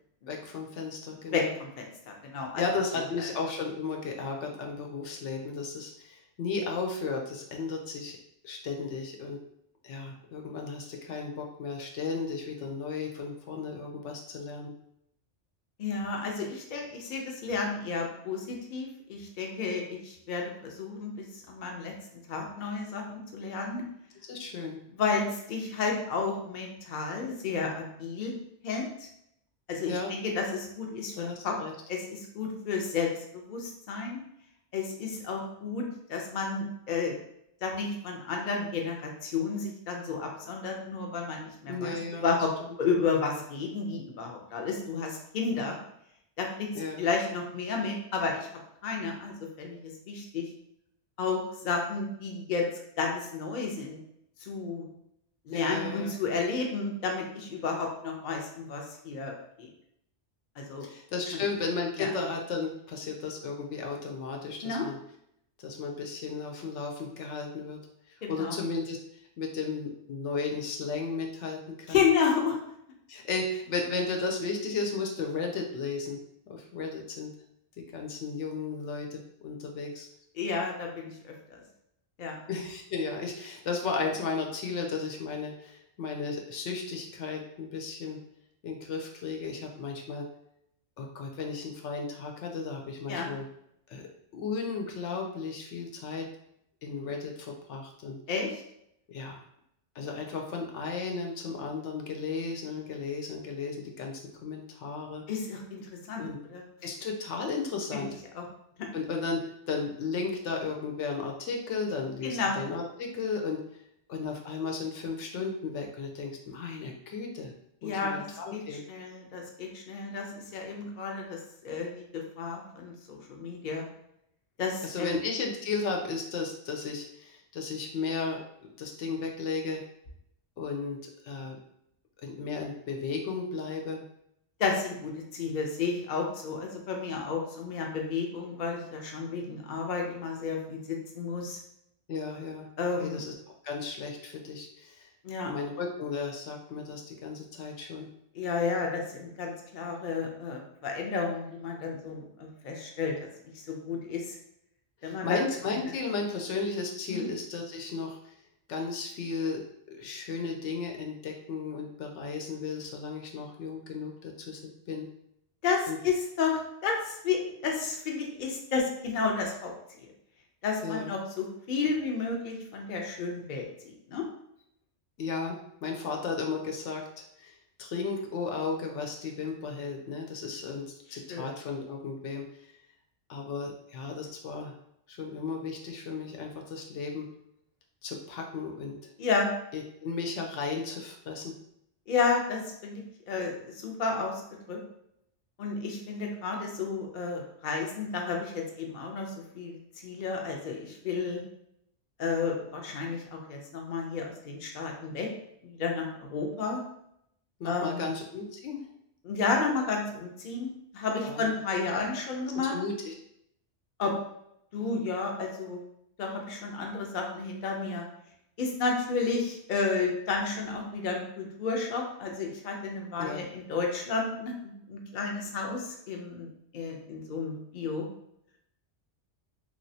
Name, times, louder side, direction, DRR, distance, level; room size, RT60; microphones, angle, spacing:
voice 1, 0.3-1.6 2.5-8.2 8.4-9.4 9.8-14.7 24.3-24.8 29.9-30.1 31.2-31.7 41.7-42.7 46.7-47.0 55.5-56.1 60.8-65.0 65.6-67.8 68.1-69.0 69.4-72.0 73.1-76.2 76.5-77.3 77.8-80.1 82.5-88.2 88.6-90.3 91.0-93.5 93.9-96.3 96.8-98.2 99.1-99.4 99.9-105.2 106.2-106.4 106.8-108.1 108.9-113.6 114.1-117.5 117.8-118.8 124.8-128.5 128.8-129.8 130.6-131.6 132.2-134.0 142.1-142.7 143.0-143.3 143.6-145.1 145.5-148.1 155.0-158.3 158.7-159.6 159.9-165.1 165.9-166.0 170.8-171.1 175.2-180.8 181.1-182.4 183.3-184.7 185.1-187.3 188.0-189.0 189.7-191.5 207.6-208.8 211.2-211.5 212.7-213.1 223.2-223.4, left 4 dB, 80° left, 2 dB, 0.9 m, -34 dB
voice 2, 1.3-2.6 15.8-21.9 22.3-23.8 24.9-28.4 28.6-28.9 29.7-31.6 31.9-34.2 34.7-37.1 37.6-42.0 42.2-42.5 42.8-45.8 46.4-46.7 47.0-48.5 48.8-50.5 51.2-52.7 53.0-54.0 54.4-54.9 55.5-59.7 60.6-60.9 61.3-61.4 62.0-62.1 64.6-64.9 68.2-68.6 71.9-72.6 80.4-81.6 82.2-82.4 93.1-93.3 98.3-98.6 105.3-106.6 107.9-108.5 108.8-108.9 112.2-112.5 117.8-118.2 118.5-123.8 124.6-125.2 134.6-141.6 142.8-143.2 145.2-145.5 148.3-153.3 153.5-154.4 155.0-155.4 157.1-157.3 165.6-169.7 170.0-170.1 170.6-174.2 181.3-181.5 189.2-189.5 192.1-194.4 194.7-194.8 195.6-201.4 202.2-205.3 205.6-206.8 207.6-208.1 209.2-212.7 214.0-214.2 214.7-215.8 216.2-218.0 218.6-226.5 226.7-228.1, left 5 dB, 55° left, 1 dB, 0.6 m, -32 dB
3.1 x 2.6 x 2.7 m, 0.75 s
omnidirectional pair, 1.2 m